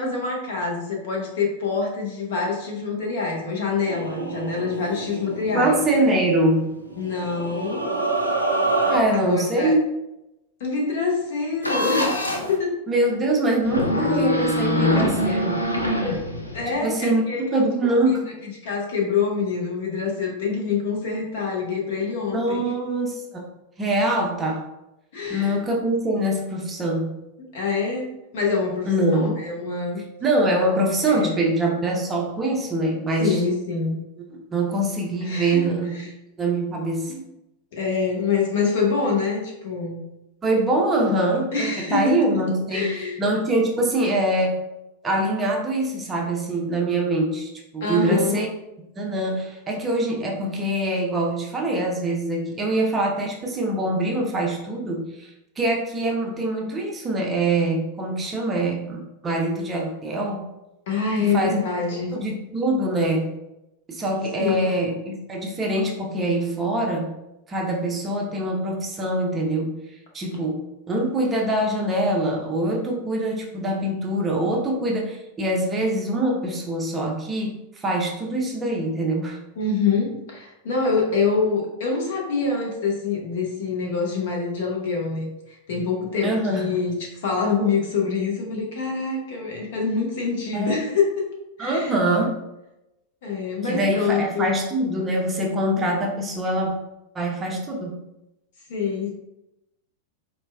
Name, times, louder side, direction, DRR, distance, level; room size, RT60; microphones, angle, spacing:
voice 1, 0.0-5.8 7.0-7.9 9.1-9.7 10.6-12.1 12.5-12.7 15.9-16.2 16.5-18.2 18.4-22.6 25.1-25.6 27.4-30.0 31.1-31.4 33.2-34.0 35.2-36.1 37.1-37.2 37.7-40.0 41.5-42.4 42.7-43.2 47.8-48.4 60.9-62.1 64.4-64.7 79.6-91.3 91.6-91.9 93.2-94.5 98.7-99.1, left 4 dB, 55° left, -1 dB, 0.8 m, -25 dB
sound 1, 3.9-6.4 6.8-9.0, right 2 dB, 90° right, 0.4 m, -27 dB
voice 2, 5.5-6.8 8.8-9.8 12.9-15.7 16.8-18.4 22.3-23.4 23.8-24.7 25.3-27.2 28.8-29.4 30.2-33.4 34.3-36.0 36.4-37.1 40.4-42.9 43.2-44.7 45.0-48.5 49.0-55.3 55.6-60.5 61.2-61.5 62.1-63.4 63.9-67.2 67.5-69.7 70.1-79.4 86.2-86.8 90.5-90.8 91.6-92.4 93.6-96.7 97.1-98.0, right 1 dB, 20° right, -1 dB, 0.6 m, -24 dB
sound 2, 11.6-12.6 13.6-16.7, left 1 dB, 80° left, 0.4 m, -23 dB
4.1 x 2.2 x 2.2 m, 0.90 s
figure-of-eight pair, 90°, 0 cm